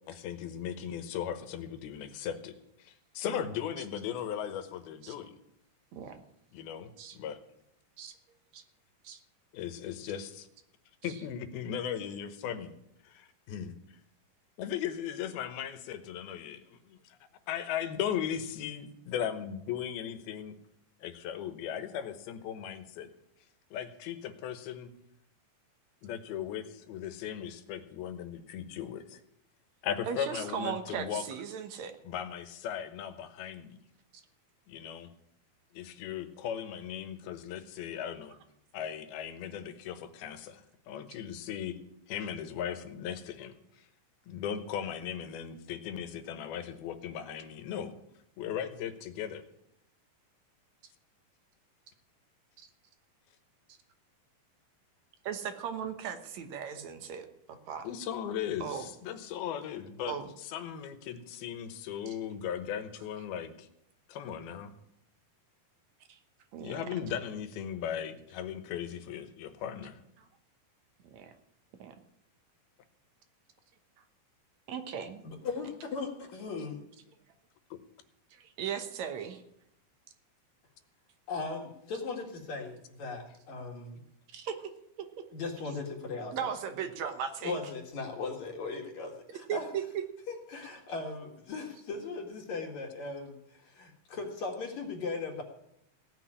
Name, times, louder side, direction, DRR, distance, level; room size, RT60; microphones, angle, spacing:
voice 1, 0.1-2.5 2.8-5.3 6.5-6.9 7.1-7.4 9.5-10.5 11.0-12.7 13.0-13.7 14.6-17.2 17.5-20.6 21.0-23.1 23.7-24.9 26.0-29.2 29.8-31.2 32.0-33.8 34.7-35.1 35.7-38.4 38.7-41.8 42.1-43.9 44.3-48.0 48.4-49.4 57.8-63.7 64.1-64.7 66.6-70.0 77.7-77.8, left 9 dB, 90° left, 9 dB, 3.0 m, -37 dB
voice 2, 30.1-32.0 34.1-34.2 55.2-57.9 58.6-58.9 60.1-60.3 66.1-66.2 66.5-66.8 71.0-71.3 71.8-71.9 74.7-75.2 78.3-79.4 84.3-84.7 85.0-85.3 86.3-87.5 89.5-89.6, right 7 dB, 65° right, 8 dB, 2.0 m, -37 dB
voice 3, 75.2-76.8 81.3-84.0 85.3-86.5 87.4-89.7 90.3-95.4, left 4 dB, 55° left, 1 dB, 2.8 m, -38 dB
17.0 x 6.1 x 9.8 m, 0.77 s
omnidirectional pair, 4.3 m